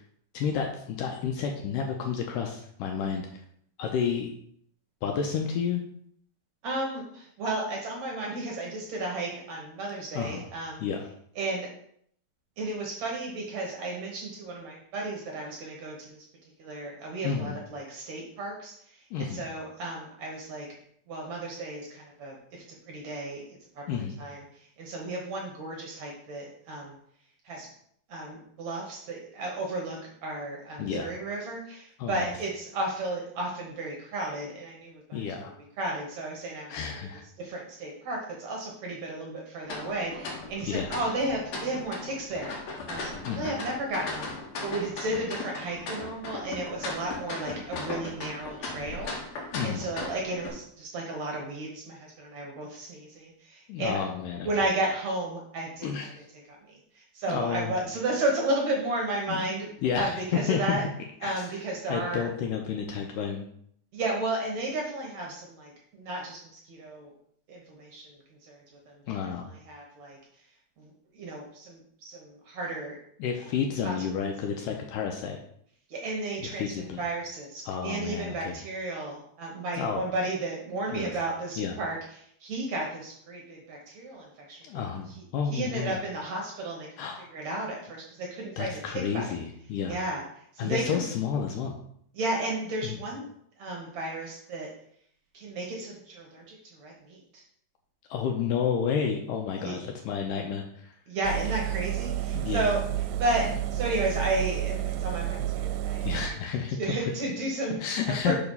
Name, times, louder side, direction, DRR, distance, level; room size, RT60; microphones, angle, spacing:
voice 1, 0.3-3.3 3.8-4.3 5.0-5.8 10.1-10.5 10.8-11.1 17.2-17.6 19.1-19.4 23.9-24.2 30.8-31.1 32.0-32.3 35.1-35.5 36.7-37.2 40.6-40.9 43.2-43.5 49.5-49.9 53.7-54.5 55.8-56.1 57.3-57.8 59.3-60.2 60.5-60.8 61.2-61.3 61.9-63.5 69.1-69.5 73.2-75.4 76.4-77.0 77.7-78.6 79.7-80.0 80.9-81.2 81.6-81.8 84.6-86.0 87.0-87.2 88.6-90.0 90.6-91.8 92.8-93.0 98.1-100.9 102.3-102.7 103.4-103.5 106.0-107.1 107.8-108.3, left 7 dB, 80° left, 2 dB, 2.0 m, -31 dB
voice 2, 6.6-10.8 11.4-11.7 12.6-16.2 16.6-20.7 21.1-23.4 23.8-24.4 24.8-26.9 27.5-27.7 28.1-36.8 37.4-42.5 42.9-44.3 44.6-49.1 49.6-54.0 54.4-56.1 56.6-59.7 59.9-60.9 61.2-62.2 63.9-66.4 66.7-67.1 67.5-68.2 68.4-68.6 69.1-69.2 69.7-70.2 70.8-70.9 71.2-72.9 73.8-74.0 75.9-84.6 85.5-86.9 87.3-88.8 89.1-89.3 89.9-90.2 90.5-91.0 92.1-93.3 93.6-94.7 95.3-97.2 99.6-99.8 101.1-102.8 103.2-106.2 106.8-107.8 108.0-108.3, right 2 dB, 65° right, -1 dB, 2.0 m, -33 dB
sound 1, 39.6-50.5, left 3 dB, 60° left, 2.0 m, -38 dB
Engine, 101.2-106.3, right 13 dB, 85° right, 2.3 m, -30 dB
5.4 x 4.9 x 5.4 m, 0.67 s
omnidirectional pair, 4.3 m